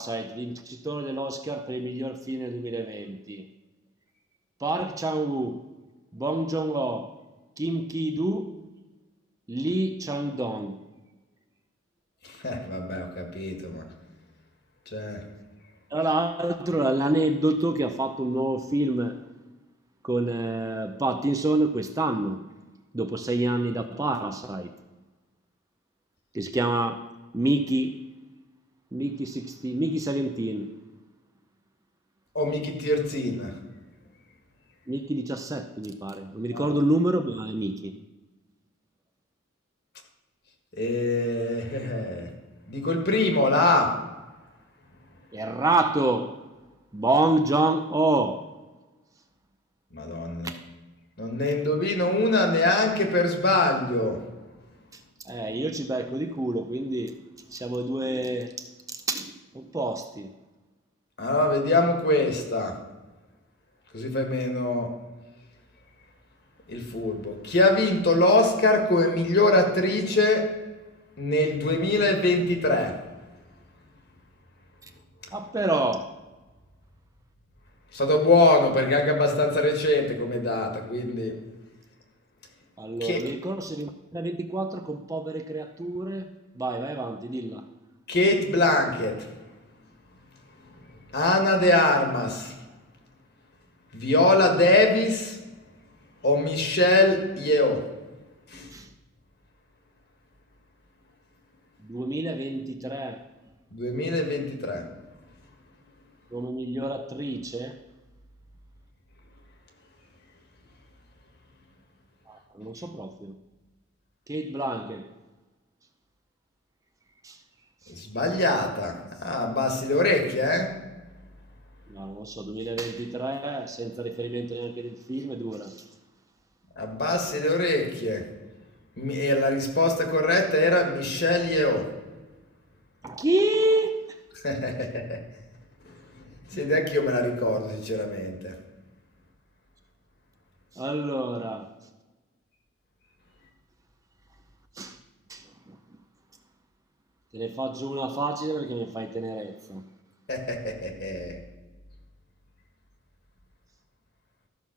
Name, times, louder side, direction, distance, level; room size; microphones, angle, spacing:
voice 1, 0.0-3.5 4.6-5.7 6.1-7.1 7.6-8.6 9.5-10.8 15.9-19.2 20.0-22.4 22.9-24.7 26.3-27.0 27.3-28.0 28.9-30.7 34.9-38.0 45.3-46.4 46.9-48.4 50.4-50.6 54.9-57.2 57.5-60.3 75.3-76.1 82.8-87.7 98.7-98.9 101.8-103.2 106.3-107.7 112.3-113.4 114.3-115.1 117.2-117.4 117.8-117.9 121.9-125.9 133.0-134.2 136.5-136.6 140.7-141.7 144.8-145.0 145.3-145.8 147.3-149.8, right 2 dB, 15° right, 0.5 m, -28 dB
voice 2, 12.2-13.8 14.9-15.2 32.4-33.5 36.5-36.7 40.8-42.3 42.7-43.9 49.9-50.5 51.2-54.2 61.2-62.7 63.9-64.9 66.7-70.5 71.2-72.9 77.9-81.3 83.0-83.3 88.1-89.3 91.1-92.5 93.9-95.4 96.2-97.8 98.5-98.7 103.7-104.8 117.9-119.0 119.2-120.7 126.8-128.2 129.0-131.9 134.4-135.2 136.5-138.5 150.3-151.4, left 2 dB, 55° left, 1.7 m, -23 dB
13.5 x 5.7 x 6.0 m
head